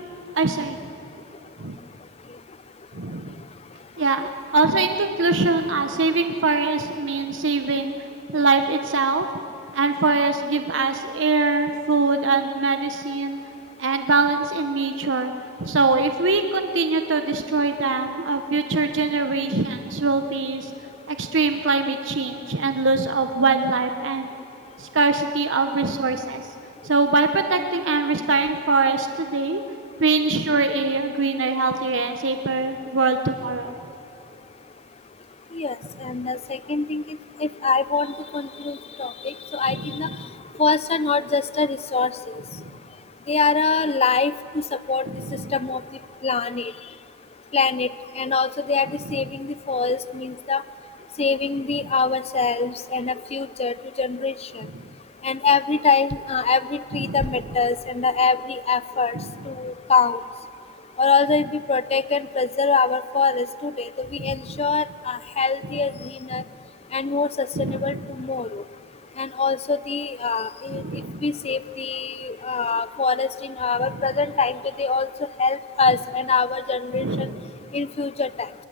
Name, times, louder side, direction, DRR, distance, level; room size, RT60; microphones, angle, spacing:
voice 1, 0.3-0.8 1.6-1.8 2.9-3.3 4.0-7.9 8.3-9.3 9.7-13.4 13.8-15.3 15.6-20.7 21.1-24.3 24.8-26.5 26.8-29.6 30.0-33.7 39.7-39.8 42.6-42.7 45.1-45.5 57.1-57.2 59.1-59.3 64.2-64.5 66.4-66.5 67.5-68.0 70.7-71.2 73.8-73.9 76.9-77.3, right 3 dB, 75° right, 7 dB, 1.1 m, -23 dB
voice 2, 35.5-37.0 37.4-40.1 40.6-42.1 43.3-45.1 45.5-45.8 46.2-46.7 47.5-47.9 48.2-50.6 51.2-54.3 55.2-59.2 59.5-60.2 61.0-66.4 66.9-68.6 69.2-70.8 71.2-75.1 75.4-77.3 77.7-78.5, left 4 dB, 30° left, 17 dB, 0.6 m, -24 dB
28.0 x 22.0 x 8.0 m, 3.0 s
head